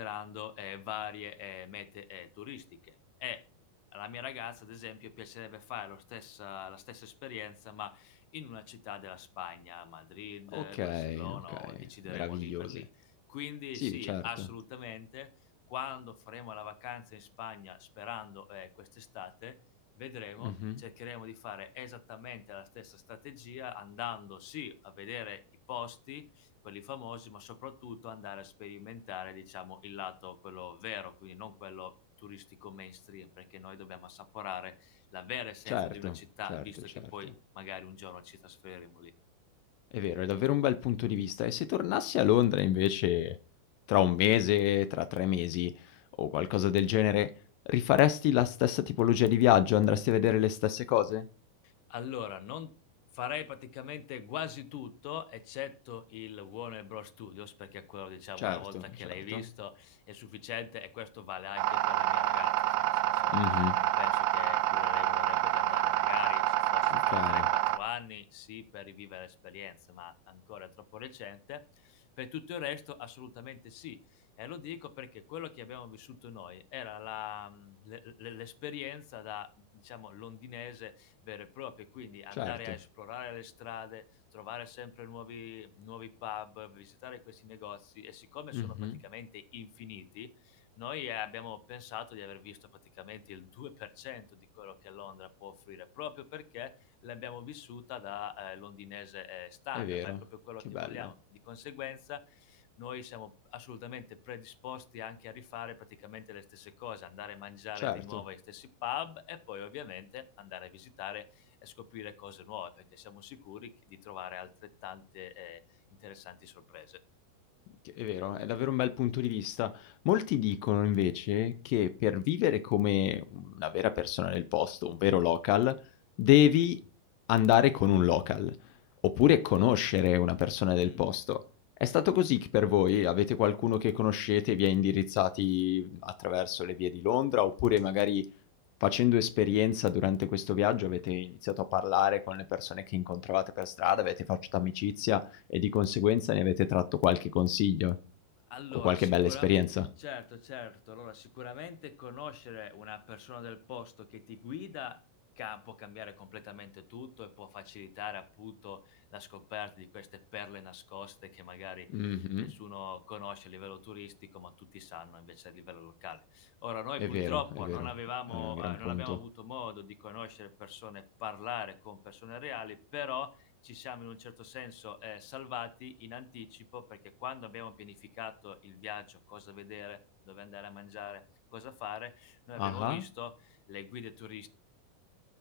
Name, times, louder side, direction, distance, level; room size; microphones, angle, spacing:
voice 1, 0.0-3.0 3.2-3.5 3.9-15.3 15.7-19.6 20.0-25.4 25.7-31.9 32.2-39.1 51.6-52.7 53.1-74.0 74.4-84.0 84.3-92.7 93.0-96.7 97.0-115.6 116.0-117.0 130.8-131.1 148.5-149.5 150.0-155.0 155.4-180.0 180.3-181.2 181.5-184.5, left 10 dB, 70° left, 2.1 m, -43 dB
voice 2, 10.5-11.4 12.1-12.8 13.8-14.2 20.4-20.8 35.7-36.2 36.5-36.6 39.9-43.4 43.9-45.7 46.2-47.3 47.7-51.3 58.4-58.8 59.3-59.4 63.3-63.8 66.9-67.5 82.4-82.5 88.5-89.0 99.8-100.2 100.7-100.9 107.8-108.2 118.0-125.8 126.2-126.8 127.3-128.6 129.0-131.4 131.8-138.2 138.8-145.2 145.5-148.0 148.8-149.9 161.9-162.5 167.0-167.4 167.7-167.8 168.3-169.2 182.6-183.0, left 13 dB, 85° left, 1.9 m, -28 dB
sound 1, 61.6-67.8, right 15 dB, 85° right, 2.0 m, -28 dB
14.5 x 5.7 x 4.4 m
omnidirectional pair, 4.7 m